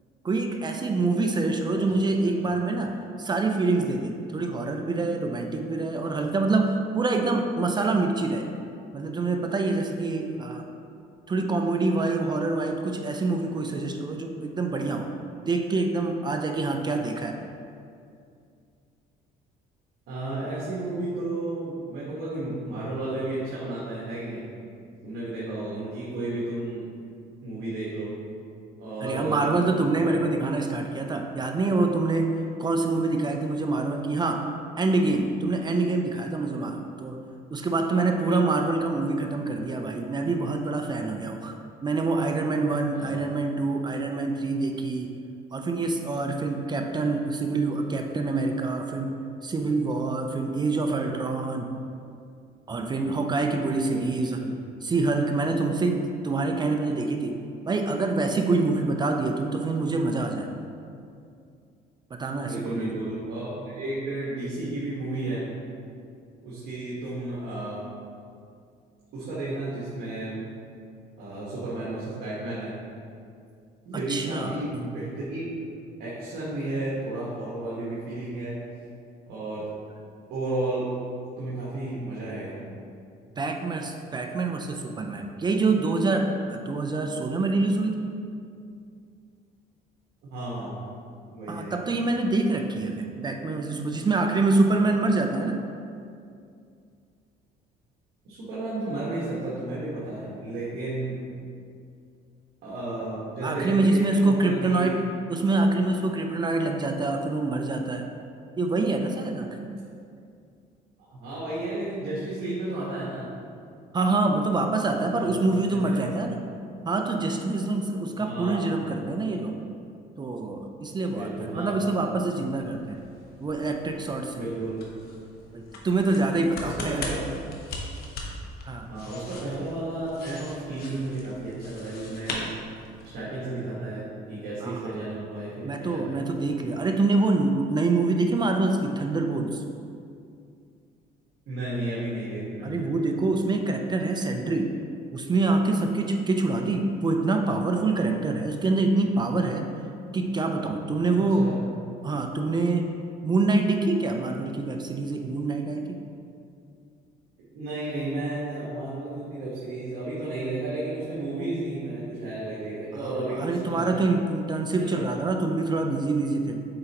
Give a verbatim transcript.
कोई एक ऐसी मूवी सजेस्ट करो जो मुझे एक बार में ना सारी फीलिंग्स दे दे। थोड़ी हॉरर भी रहे, रोमांटिक भी रहे और हल्का मतलब पूरा एकदम मसाला मिर्ची रहे। मतलब जो मुझे पता ही है जैसे कि अ, थोड़ी कॉमेडी वाइब, हॉरर वाइब, कुछ ऐसी मूवी कोई सजेस्ट करो जो एकदम बढ़िया हो। देख के एकदम आ जाए कि हाँ, क्या देखा है। अ, ऐसी मूवी तो मैं कहूँगा कि मार्वल वाले भी अच्छा बनाते हैं, है कि नहीं? तुमने भी देखा होगा उनकी कोई भी तुम मूवी देख लो। अरे यार, और मार्वल तो तुमने मेरे को दिखाना स्टार्ट किया था। याद नहीं है वो तुमने कौन सी मूवी दिखाई थी मुझे मार्वल की? हाँ, एंड गेम। तुमने एंड गेम दिखाया था मुझे मार्वल, तो उसके बाद तो मैंने पूरा मार्वल का मूवी खत्म कर दिया भाई। मैं भी बहुत बड़ा फ़ैन हो गया हूँ। मैंने वो iron man one, iron man to, iron man three देखी। और फिर ये और फिर कैप्टन सिविल कैप्टन अमेरिका, फिर सिविल वॉर, फिर एज ऑफ अल्ट्रॉन, और फिर हॉकाई की पूरी सीरीज, सी हल्क मैंने तुमसे तुम्हारे कहने पे देखी थी। भाई अगर वैसी कोई मूवी बता दिए तुम तो फिर मुझे मज़ा आ जाए। बताना ऐसी कोई बिल्कुल मूवी। बिल्कुल, और एक डीसी की भी मूवी है, उसकी तुम अ, उसका देखना जिसमें सुपरमैन वर्सेस बैटमैन है। ये भी अच्छा। काफी बेहतरीन एक्शन भी है, थोड़ा हॉरर वाली भी फीलिंग है, और ओवरऑल तुम्हें काफी मजा आएगा। बैटमैन बैटमैन वर्सेस सुपरमैन, यही जो दो हज़ार दो हज़ार सोलह में रिलीज हुई थी। हाँ हाँ, वही हाँ, है। तब तो ये मैंने देख रखी है बैटमैन वर्सेस सुपर, जिसमें आखिरी में सुपरमैन मर जाता है ना। सुपरमैन तो मर नहीं सकता, तुम्हें भी पता है, लेकिन अ, जैसे आखिरी में जिसमें उसको क्रिप्टोनाइट, कि उसमें आखिरी में उसको क्रिप्टोनाइट लग जाता है और फिर वो मर जाता है। ये वही है ना शायद आखिरी में। हाँ वही है, लेकिन जस्टिस लीग में तो आता है ना। हाँ हाँ, वो तो वापस आता है पर उस मूवी में तो मर जाएगा यार। हाँ, तो जस्टिस उसका पुनर्जन्म हाँ करते हैं ना ये लोग, तो इसलिए वो आता है, बिल्कुल, मतलब हाँ इसे वापस से जिंदा करते हैं। वो इलेक्ट्रिक शॉट से। बिल्कुल। तुम्हें तो ज़्यादा ही पता होगा यार। हाँ। हाँ, उसका पहला वाला मैन ऑफ स्टील भी मुझे काफी अच्छा लगा, जिसमें स्टार्टिंग से दिखाता है कि कैसे हाँ इसका हाँ, जन्म हुआ है, फिर मैं तो क्या है। मैं तो देख लिया। अरे तुमने वो नई मूवी देखी मार्वल्स की, थंडरबोल्ट्स? नहीं, अभी नहीं देखी अरे मैंने। वो देखो, उसमें एक करेक्टर है सेंट्री। उसने आके सबके छिक्के छुड़ा दी। वो इतना पावरफुल करेक्टर है, उसके अंदर इतनी पावर है कि क्या बताऊँ। तुमने वो, अच्छा। हाँ तुमने मून नाइट देखी है क्या? मार्वल की वेब सीरीज एक मून नाइट आई थी। नहीं नहीं, मैं मार्वल की उतनी वेब सीरीज अभी तो नहीं देखा, लेकिन उसकी मूवीज ही मैंने कुछ है वही देखे थे, और अभी हाँ, अरे कुछ तुम्हारा तो इंटर्नशिप चल रहा था ना, तुम भी थोड़ा बिजी बिजी थे।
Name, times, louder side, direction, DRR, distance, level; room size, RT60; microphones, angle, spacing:
voice 1, 0.2-8.5 8.9-10.6 11.3-15.1 15.4-17.4 29.0-34.4 34.8-37.2 37.5-41.5 41.8-45.1 45.5-49.1 49.4-51.7 52.7-54.4 54.8-57.4 57.7-60.5 62.1-63.0 73.9-74.9 83.4-88.1 91.5-95.6 103.4-105.0 105.3-108.1 108.6-109.8 113.9-116.4 116.9-119.6 120.2-123.0 123.4-124.4 125.5-127.3 128.6-128.9 134.6-135.1 135.6-139.6 142.6-144.7 145.1-149.7 150.1-151.5 152.0-152.9 153.2-156.0 163.0-166.6, right 3 dB, 25° right, 4 dB, 0.5 m, -26 dB
voice 2, 20.1-24.4 25.0-26.9 27.4-28.1 28.8-29.6 30.0-30.1 42.9-43.2 53.9-54.0 62.4-65.4 66.4-67.9 69.1-70.4 71.2-72.8 73.8-75.6 76.0-78.6 79.3-79.7 80.3-80.9 81.4-82.6 90.3-90.8 91.3-91.7 98.2-101.2 102.6-104.9 111.1-113.3 115.1-115.3 115.7-116.3 118.2-118.9 121.1-121.7 124.3-124.8 126.6-127.2 128.9-132.5 133.1-136.0 141.5-142.9 151.4-151.6 157.5-164.1 164.8-165.1, right 2 dB, 75° right, -8 dB, 1.5 m, -33 dB
sound 1, 122.6-133.2, left 2 dB, 65° left, 1.0 m, -40 dB
7.5 x 4.3 x 2.9 m, 2.4 s
cardioid pair, 110°, 17 cm